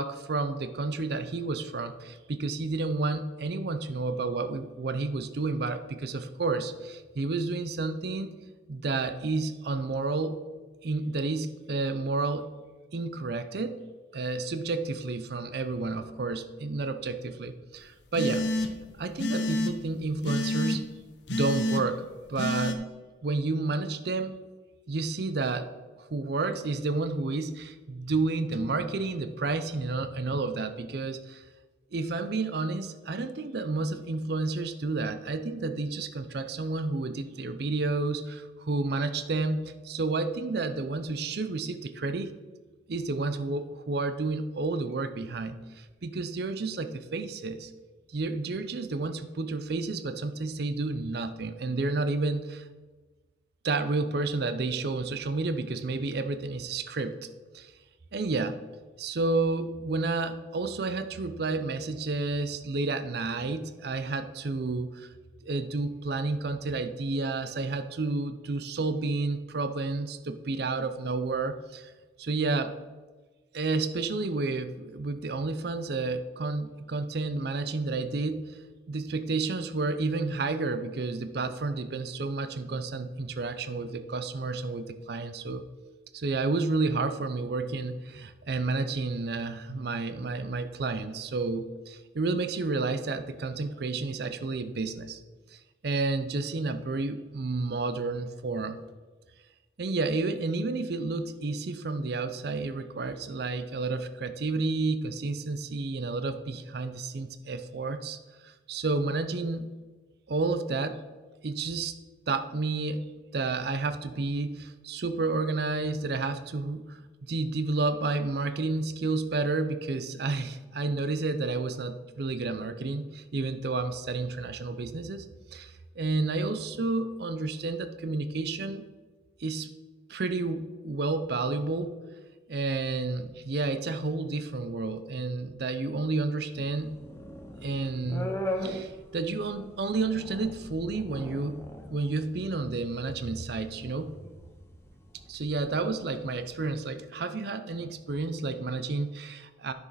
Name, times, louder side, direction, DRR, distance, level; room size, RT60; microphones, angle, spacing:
voice 1, 0.0-8.3 8.7-10.4 10.8-12.5 12.9-13.8 14.1-18.5 19.0-20.8 21.3-22.0 22.3-22.9 23.2-24.4 24.9-25.7 26.0-31.4 31.9-42.3 42.9-47.7 48.1-52.7 53.6-57.2 57.5-57.7 58.1-58.6 59.0-65.1 65.4-71.9 72.2-72.7 73.5-78.6 78.9-85.6 86.1-95.2 95.5-98.8 99.8-108.2 108.4-109.7 110.3-111.0 111.4-111.9 112.3-113.0 113.3-117.0 117.3-128.8 129.4-129.7 130.1-131.9 132.5-137.0 137.6-138.4 138.6-141.6 141.9-144.1 145.3-149.7, right 3 dB, 60° right, 10 dB, 0.5 m, -31 dB
sound 1, 18.2-18.9 19.2-19.7 20.2-20.8 21.3-21.8 22.4-22.7, left 2 dB, 70° left, 0.8 m, -28 dB
sound 2, 136.5-146.7, left 1 dB, 15° left, 0.8 m, -41 dB
10.5 x 6.1 x 4.1 m, 1.3 s
head